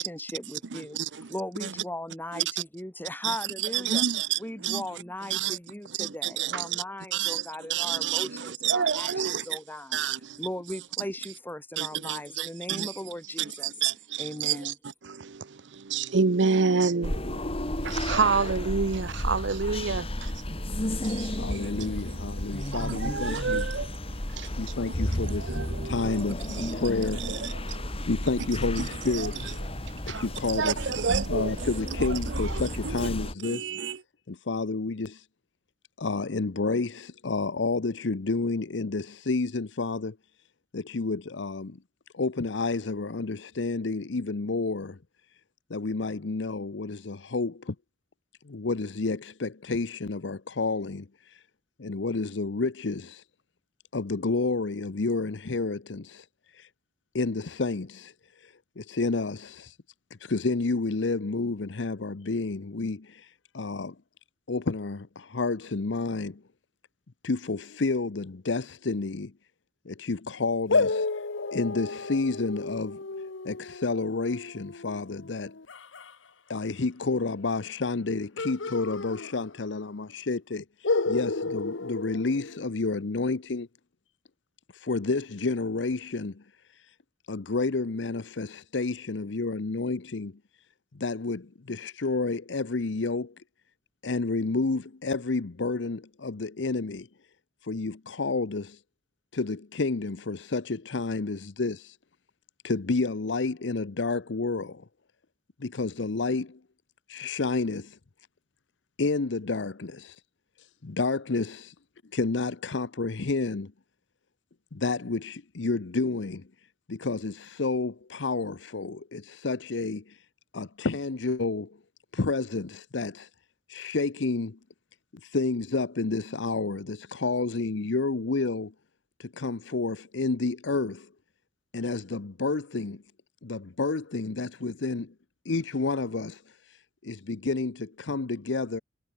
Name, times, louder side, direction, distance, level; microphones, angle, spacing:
voice 1, 0.0-4.0 4.4-10.0 10.4-13.7 14.2-14.8, left 1 dB, 10° left, 5.9 m, -38 dB
voice 2, 0.7-1.3 1.6-1.7 2.3-2.6 3.2-4.8 5.3-5.6 6.0-6.8 7.1-9.5 9.9-10.4 11.8-13.0 13.4-14.7 15.0-21.9 22.6-23.9 24.3-24.5 24.8-24.9 25.2-26.2 26.5-26.8 27.1-28.1 28.8-28.9 29.1-29.3 29.9-34.0, right 6 dB, 70° right, 0.7 m, -30 dB
sound 1, 17.0-33.3, left 1 dB, 30° left, 3.1 m, -33 dB
voice 3, 21.3-23.6 24.6-25.6 25.8-27.2 28.1-29.4 30.1-30.8 31.3-33.7 34.3-35.2 36.0-40.2 40.7-41.8 42.1-45.0 45.7-47.7 48.4-51.1 51.8-53.2 53.9-56.2 56.6-56.7 57.1-58.1 58.8-59.7 60.2-63.3 63.5-63.9 64.5-66.4 67.2-69.3 69.9-71.1 71.5-73.0 73.4-75.5 76.5-80.6 81.1-83.7 84.8-86.4 87.3-90.3 90.9-93.3 94.0-97.1 97.6-98.8 99.3-101.9 102.6-104.8 105.6-106.6 107.1-108.0 109.0-110.2 110.8-111.7 112.1-113.7 114.7-116.4 116.9-120.0 120.5-121.8 122.1-123.3 123.7-124.6 125.2-128.7 129.2-131.1 131.7-133.0 133.4-135.1 135.5-136.4 137.0-138.8, left 3 dB, 70° left, 0.8 m, -30 dB
sound 2, 70.7-76.1 78.4-79.8 80.1-80.2 80.8-83.0, left 3 dB, 85° left, 1.3 m, -31 dB
head